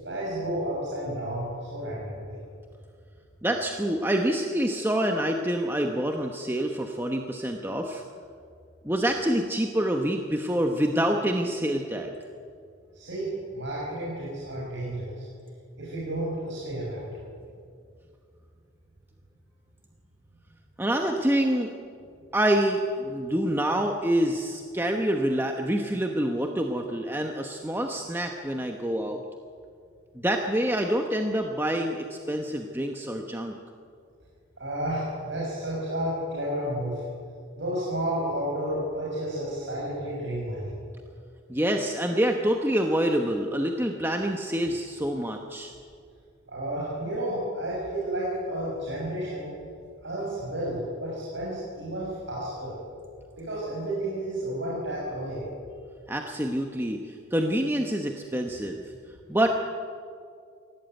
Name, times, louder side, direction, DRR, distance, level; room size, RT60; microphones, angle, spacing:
voice 1, 0.0-2.4 12.9-15.2 15.8-17.0 34.6-37.0 37.6-40.7 46.5-49.5 50.0-52.7 53.4-55.4, right 1 dB, 60° right, -5 dB, 6.3 m, -31 dB
voice 2, 3.4-8.0 8.8-12.1 20.8-21.7 22.3-29.2 30.2-33.5 41.5-45.7 56.1-58.9 59.3-59.5, right 1 dB, 10° right, 3 dB, 1.1 m, -26 dB
24.5 x 17.0 x 9.2 m, 2.3 s
head